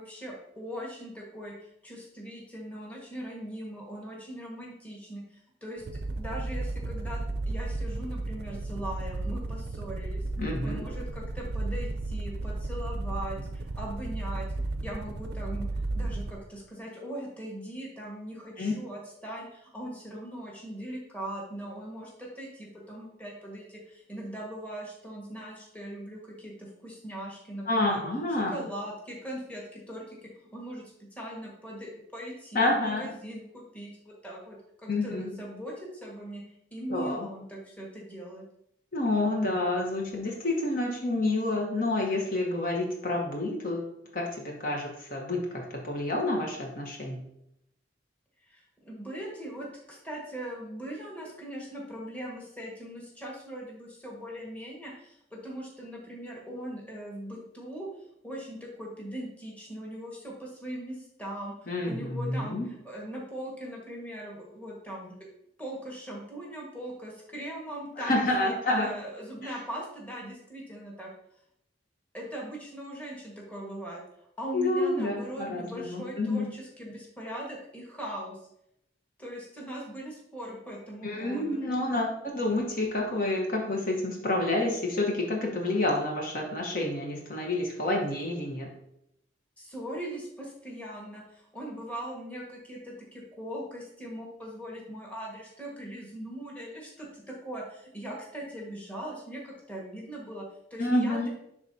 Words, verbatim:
Вообще очень такой чувствительный, он очень ранимый, он очень романтичный. То есть даже если когда я сижу, например, злая, мы поссорились, mm-hmm. он может как-то подойти, поцеловать, обнять. Я могу там даже как-то сказать: ой, отойди, там не хочу, отстань. А он все равно очень деликатно, он может отойти, потом опять подойти. Иногда бывает, что он знает, что я люблю какие-то вкусняшки, например, ага. шоколадки, конфетки, тортики. Он может специально под... пойти ага. в магазин, купить, вот так вот, как-то mm-hmm. заботиться обо мне. И мило да. он так все это делает. Ну да, звучит действительно очень мило. Ну а если говорить про быт, вот как тебе кажется, быт как-то повлиял на ваши отношения? Быт, и вот, кстати, были у нас, конечно, проблемы с этим, но сейчас вроде бы все более-менее, потому что, например, он э, в быту очень такой педантичный, у него все по своим местам, у него там Мгм. э, на полке, например, в- вот там э, полка с шампунем, полка с кремом, там стоит э, зубная паста, да, действительно так. Это обычно у женщин такое бывает. А у меня, Ну да, наоборот, по-разному. небольшой Мгм. творческий беспорядок и хаос. То есть у нас были споры по этому М, поводу. Ну, надо думать, и как вы, как вы с этим справлялись, и все-таки как это влияло на ваши отношения? Они становились холоднее или нет? Ссорились постоянно. Он, бывал, мне какие-то такие колкости мог позволить мой адрес, что я лизнули или что-то такое. И я, кстати, обижалась, мне как-то обидно было. То есть я Мгм.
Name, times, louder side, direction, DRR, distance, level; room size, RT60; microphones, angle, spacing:
voice 1, 0.0-5.8 6.2-7.2 7.5-10.2 10.6-14.5 14.8-15.7 15.9-28.0 28.5-36.4 36.7-38.4 48.4-57.9 58.2-65.1 65.6-71.1 72.1-74.0 74.4-78.4 79.2-81.6 89.6-101.3, right 1 dB, 10° left, -3 dB, 1.4 m, -40 dB
sound 1, 5.8-16.4, right 2 dB, 60° right, 0.5 m, -34 dB
voice 2, 10.4-10.8 18.6-18.7 27.7-28.6 32.5-33.1 34.9-35.3 36.9-37.3 38.9-47.2 61.7-62.7 68.0-68.9 69.4-69.5 74.5-76.5 81.0-88.7 100.8-101.3, left 2 dB, 50° left, 0 dB, 1.0 m, -29 dB
11.0 x 3.7 x 2.7 m, 0.77 s
head